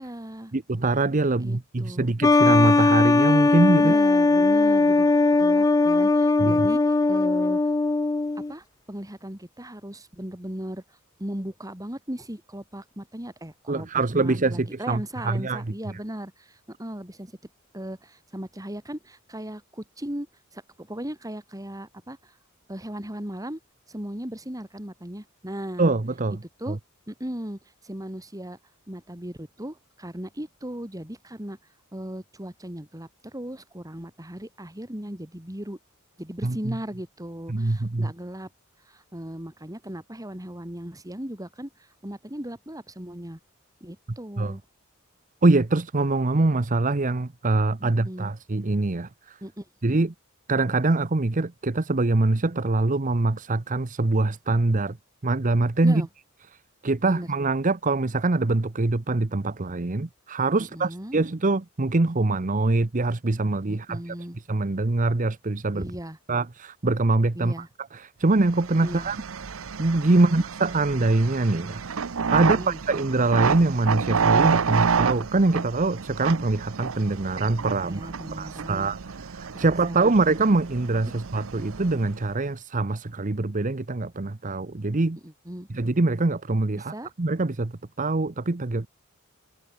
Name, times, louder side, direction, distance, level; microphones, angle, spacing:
voice 1, 0.0-0.5 1.4-2.1 3.8-5.1 5.4-7.6 8.4-10.8 11.2-17.4 17.7-20.3 20.5-22.3 22.7-23.6 23.9-25.9 26.6-26.8 27.1-27.6 27.8-28.6 28.9-31.6 31.9-35.8 36.2-38.5 38.9-41.7 42.0-43.4 43.8-44.6 47.8-48.3 49.4-50.0 55.8-56.1 57.1-57.3 60.6-61.2 63.7-64.4 65.7-66.2 67.3-67.7 68.8-69.1 70.1-70.4 72.4-72.8 77.8-78.9 79.6-80.1 81.1-81.2 85.2-85.7 86.7-87.1, right 1 dB, 15° right, 3.5 m, -37 dB
voice 2, 0.5-3.9 6.4-6.7 13.7-16.0 25.8-26.4 26.7-26.8 36.4-36.8 37.5-38.1 44.4-44.5 45.4-49.4 49.8-50.1 50.5-55.0 55.2-56.0 56.8-64.1 64.5-65.9 66.3-67.5 67.9-69.2 69.8-71.8 72.3-85.2 85.7-88.9, right 2 dB, 40° right, 0.9 m, -24 dB
sound 1, 2.2-8.5, left 3 dB, 15° left, 0.3 m, -19 dB
sound 2, 68.5-82.4, right 5 dB, 70° right, 0.7 m, -29 dB
head